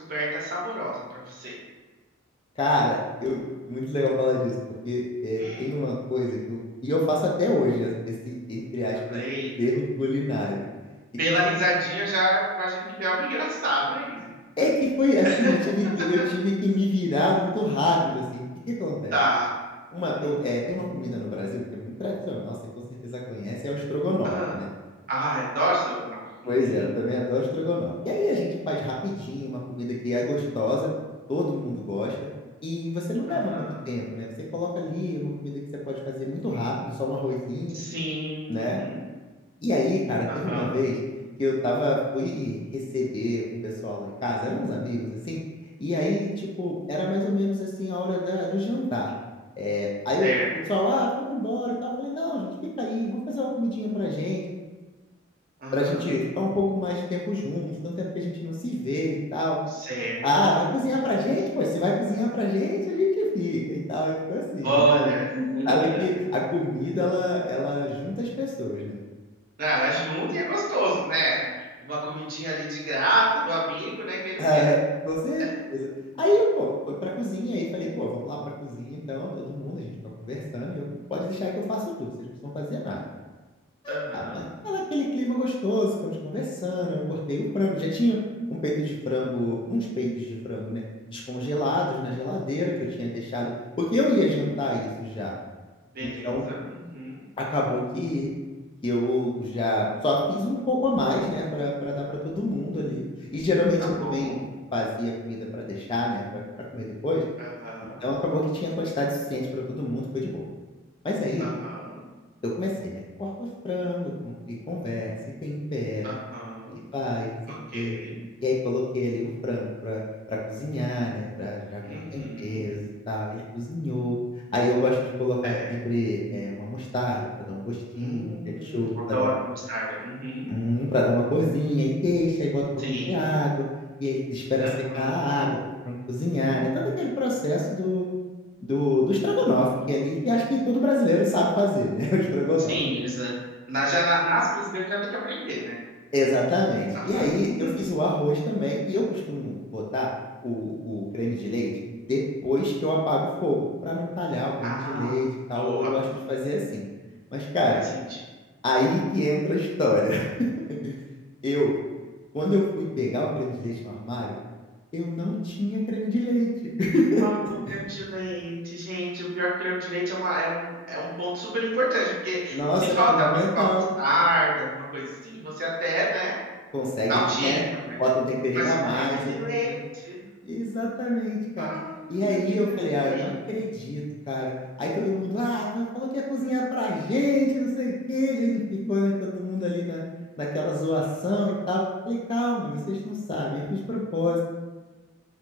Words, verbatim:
descoberta saborosa pra você? Cara, eu muito legal falar disso, porque, eh, tem uma coisa que eu e eu faço até hoje, as esse, entre aspas, "erro Eita. culinário", e que Pela risadinha já imagino que deu algo engraçado, hein? É que foi assim, eu tive que eu tive que me virar muito rápido, assim. Que que acontece? Tá. Uma tem eh, tem uma comida no Brasil que é muito tradicional, você com certeza conhece, é o estrogonofe, Hã. né. Ai, adoro estrogonofe. Pois é, eu também adoro estrogonofe. E aí a gente faz rapidinho, uma comida que é gostosa, todo mundo gosta, e você não leva muito Aham. tempo, né, você coloca ali, uma comida que você pode fazer muito rápido, só um arrozinho, Sim, né. uhum. E aí, cara, teve uma Aham. vez que eu estava fui receber o pessoal lá em casa, eram uns amigos, assim, e aí, tipo, era mais ou menos, assim, a hora da do jantar. Eh, aí o Certo. pessoal: "Ah, vamos embora e tal", eu falei: "Não, gente, fica aí, vamos fazer uma comidinha pra gente" "pra gente Aham. ficar um pouco mais de tempo juntos, tanto tempo que a gente não se vê e tal". Certo. "Ah, vai cozinhar pra gente? Pois se vai cozinhar pra gente, a gente fica e tal", e foi assim. Olha. Sabe que a comida ela ela junta as pessoas, né. Não, ela junta e é gostoso, né. Uma comidinha ali de graça, do amigo, né, quem não quer? É, com certeza. Aí, pô, foi pra cozinha, aí falei: "Pô, vamos lá pra cozinha então, todo mundo", a gente ficou conversando, e eu: "Pode deixar que eu faço tudo, vocês não precisam fazer nada". Aham. Estava aquele clima gostoso, ficamos conversando, eu cortei o frango, já tinha um peito de frango uns peitos de frango, né, descongelados na geladeira, que eu tinha deixado porque eu ia jantar isso já. Então, Beleza, uhum. acabou que eu já só fiz um pouco a mais, né, pra pra dar pra todo mundo ali. E geralmente Tá eu também bom. fazia comida pra deixar, né, pra pra comer depois, Aham. então acabou que tinha quantidade suficiente pra todo mundo, foi de boa. Mas aí, Aham. eu comecei, né, corta o frango, e conversa, e tempera, Aham. e faz, não sei o quê. Ok. E aí coloquei ali o frango pra pra cozinhar, né, pra já com Uhum. temperos e tal, ele cozinhou. Aí eu gosto de colocar Certo. sempre, eh, uma mostarda pra dar um gostinho, um Hum, ketchup pra dar adoro mostarda. Uhum. Hum, pra dar uma corzinha, aí deixa, aí bota um pouquinho de Sim. água, e aí espera secar Aham. a água para o frango cozinhar, né, todo aquele processo do do do estrogonofe, que ali que acho que todo brasileiro sabe fazer, né, o estrogonofe. Sim, exa na já na nasce brasileiro já tem que aprender, né. Exatamente. E Aham. aí eu fiz o arroz também, e eu costumo botar o o creme de leite depois que eu apago o fogo, pra não talhar o creme de Ah, leite e tal, eu boa. gosto de fazer assim. Mas cara, Faz sentido. aí que entra a história. Eu, quando eu fui pegar o creme de leite no armário, eu não tinha creme de leite. Faltou creme de leite, gente, o pior que creme de leite é uma é um é um ponto super importante, porque se Nossa, é falta às vezes uma fundamental. mostarda, alguma coisa assim, você até, né, dá um Consegue, né, jeito, né. bota um temperinho Mas a o creme mais de ali. leite Exatamente, cara. Ai, E aí eu creme falei: de "Ah, eu não leite. acredito, cara". Aí todo mundo: "Ah, mas falou que ia cozinhar pra gente, não sei o quê", a gente ficou, né, todo mundo ali na naquela zoação e tal. Falei: "Calma, vocês não sabem, eu fiz de propósito".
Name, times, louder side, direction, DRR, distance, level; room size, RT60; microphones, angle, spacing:
voice 1, 0.1-1.6 5.4-5.8 9.1-9.5 11.2-14.3 15.2-15.5 16.1-16.2 17.2-17.5 17.9-18.0 19.1-19.5 20.2-20.3 24.2-24.5 25.1-26.9 33.3-33.8 37.7-39.0 40.3-40.7 50.2-50.5 55.6-56.2 59.7-60.6 64.6-66.1 69.6-74.7 75.4-75.5 83.9-84.4 95.9-97.2 103.8-104.5 107.4-108.0 111.4-112.0 116.0-116.8 117.5-118.2 121.8-122.7 125.4-125.7 127.9-130.5 132.8-133.2 134.6-135.1 142.7-143.3 143.7-145.8 147.1-147.8 154.6-156.4 165.3-165.5 167.2-173.7 174.0-176.4 177.1-178.0 178.5-180.2 181.6-183.3, right 1 dB, 45° right, -5 dB, 0.7 m, -28 dB
voice 2, 2.6-4.5 4.8-9.2 9.6-10.6 11.2-11.5 14.6-19.1 19.9-22.6 23.0-24.7 26.5-30.9 31.3-32.1 32.6-35.6 35.9-37.8 38.5-38.8 39.6-41.0 41.4-45.4 45.8-46.3 46.6-49.1 49.6-50.3 50.7-52.5 52.8-54.4 55.7-59.6 60.2-64.8 65.6-69.0 74.4-74.8 75.0-75.9 76.2-79.9 80.2-80.8 81.1-83.0 83.8-88.2 88.5-90.8 91.1-93.5 93.8-95.3 96.0-96.5 97.4-98.3 98.8-104.4 104.7-106.4 106.7-107.2 108.0-110.4 111.0-111.5 112.4-115.1 115.4-116.1 116.7-117.4 117.7-118.0 118.4-120.0 120.3-121.8 122.1-124.2 124.5-127.2 127.5-128.4 128.6-129.3 130.5-133.7 134.0-134.7 134.9-135.6 135.8-138.0 138.6-142.8 146.1-150.1 150.4-151.7 152.1-156.8 157.3-157.8 158.6-161.0 161.4-161.8 162.3-164.4 164.9-166.5 166.8-167.2 167.7-167.8 172.5-173.9 176.7-177.7 178.0-179.8 180.4-181.7 182.1-190.0 190.4-194.4, left 1 dB, 25° left, -2 dB, 0.3 m, -26 dB
2.5 x 2.2 x 3.0 m, 1.2 s
head